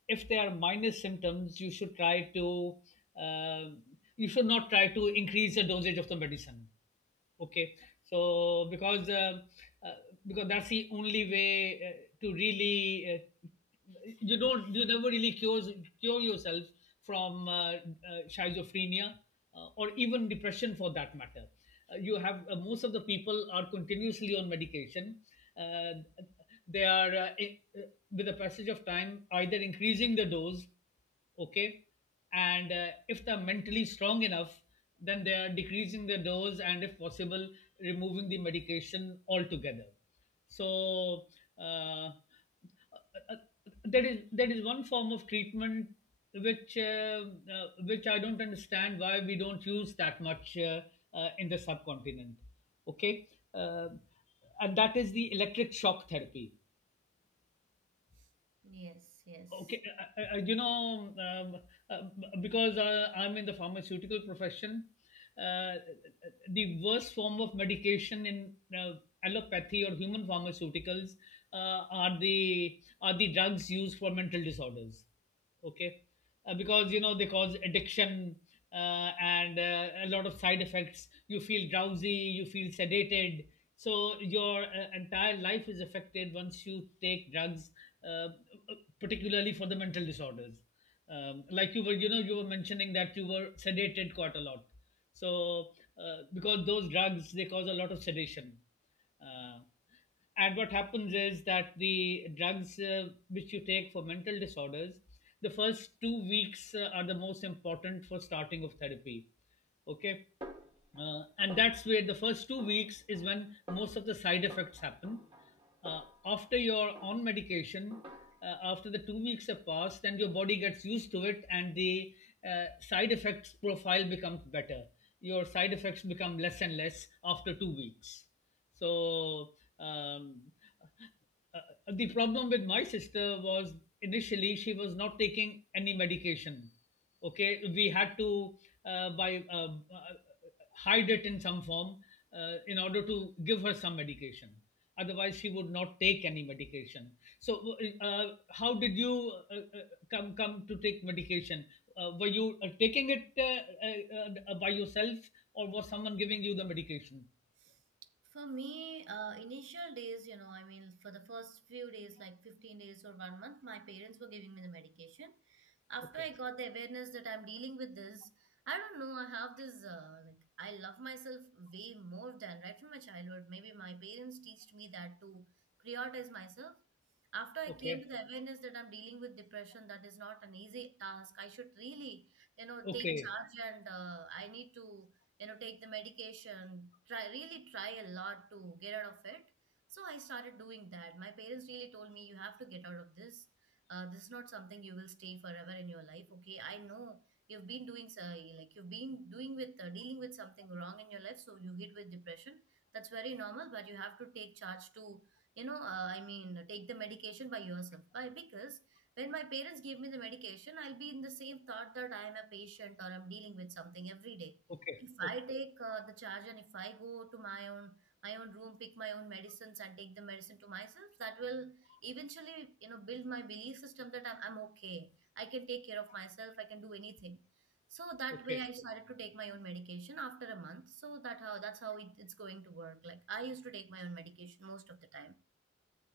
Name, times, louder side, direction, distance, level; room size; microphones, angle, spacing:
voice 1, 0.1-2.7 3.2-6.7 7.5-13.2 13.9-16.7 17.1-19.2 19.5-21.5 21.9-25.1 25.6-26.0 26.7-30.6 31.4-31.8 32.3-34.6 35.0-39.9 40.5-41.2 41.6-42.2 43.3-43.4 43.8-45.9 46.3-50.9 51.1-52.3 52.9-53.2 53.5-54.0 54.5-56.5 59.5-61.6 61.9-64.8 65.1-75.0 75.6-75.9 76.4-78.3 78.7-83.4 83.8-90.5 91.1-94.6 95.2-95.7 96.0-98.5 99.2-99.6 100.4-104.9 105.4-109.2 109.9-110.2 110.9-115.2 115.8-118.0 118.4-124.8 125.2-128.2 128.8-129.5 129.8-130.5 131.0-131.1 131.5-136.7 137.2-138.5 138.8-140.2 140.7-142.0 142.3-144.6 145.0-149.8 150.1-151.6 152.0-155.2 155.5-157.2 177.8-178.0 182.8-183.3 214.9-215.0 228.5-228.6, left 5 dB, 40° left, 0.7 m, -35 dB
voice 2, 58.6-59.7 158.3-168.3 168.7-175.5 175.8-176.8 177.3-185.1 185.4-189.5 189.9-193.5 193.9-197.2 197.5-202.6 202.9-205.3 205.6-214.6 215.0-227.5 227.9-235.3, right 5 dB, 80° right, 0.7 m, -45 dB
Snare drum, 110.4-111.2 111.5-112.1 112.6-113.4 113.7-114.1 114.5-116.6 116.9-117.5 117.9-118.6, equal, 30° right, 1.6 m, -51 dB
17.5 x 7.5 x 2.4 m
head